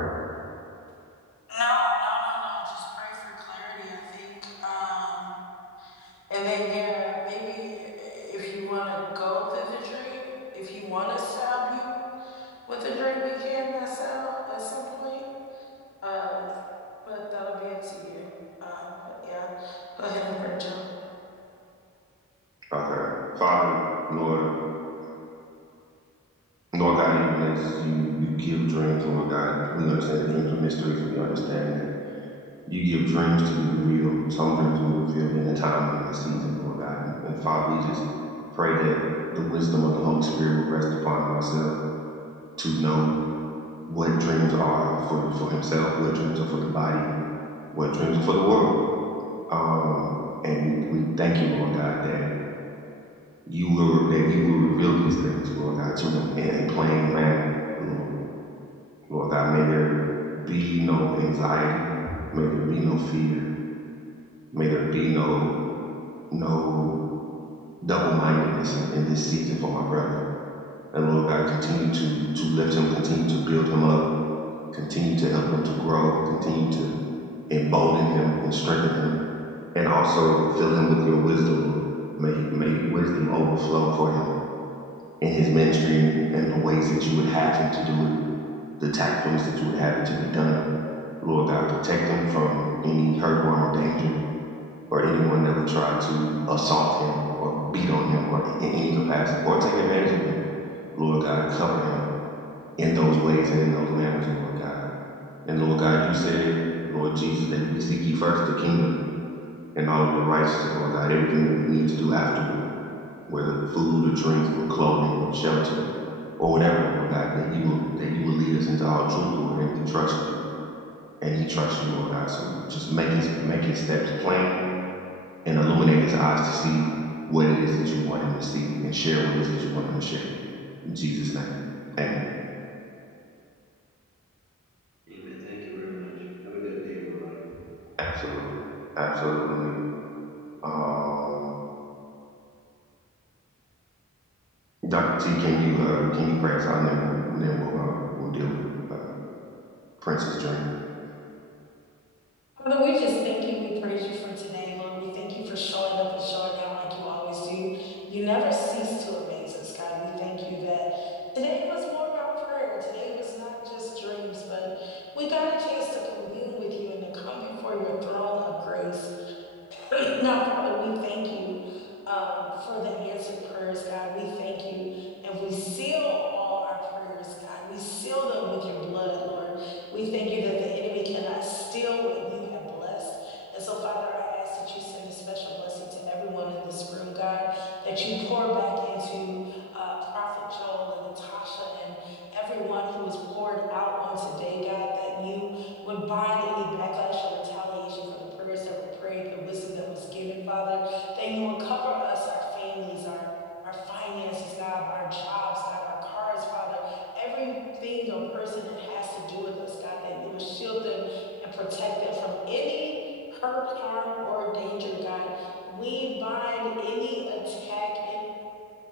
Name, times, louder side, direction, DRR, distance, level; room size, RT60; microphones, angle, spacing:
voice 1, 1.5-5.3 5.8-15.2 15.5-15.6 16.0-16.5 17.1-18.3 18.6-20.9 152.6-169.4 169.7-203.3 203.6-207.5 207.8-212.9 213.3-218.2, left 2 dB, 70° left, -2 dB, 0.5 m, -30 dB
voice 2, 22.7-23.8 24.1-24.5 26.7-31.9 32.7-38.0 38.5-41.8 42.6-43.2 43.9-47.1 47.7-48.7 49.5-50.1 50.4-52.3 53.5-57.5 57.8-58.2 59.1-60.0 60.5-61.9 62.3-63.5 64.5-65.6 66.3-67.0 67.8-70.2 70.9-74.0 74.7-77.0 77.5-79.2 79.7-81.9 82.2-84.3 85.2-88.1 88.8-90.6 91.2-94.2 94.9-100.4 100.9-102.0 102.8-104.9 105.5-106.6 106.8-108.9 109.8-112.6 113.3-115.8 116.4-120.4 121.2-124.6 125.5-126.9 127.3-130.3 130.8-131.5 132.0-132.2 138.0-138.6 139.0-139.8 140.6-141.5 144.8-149.1 150.0-150.6, equal, 20° right, -3 dB, 0.3 m, -23 dB
voice 3, 135.1-137.4, left 1 dB, 60° right, -6 dB, 0.7 m, -36 dB
4.2 x 2.4 x 2.2 m, 2.7 s
head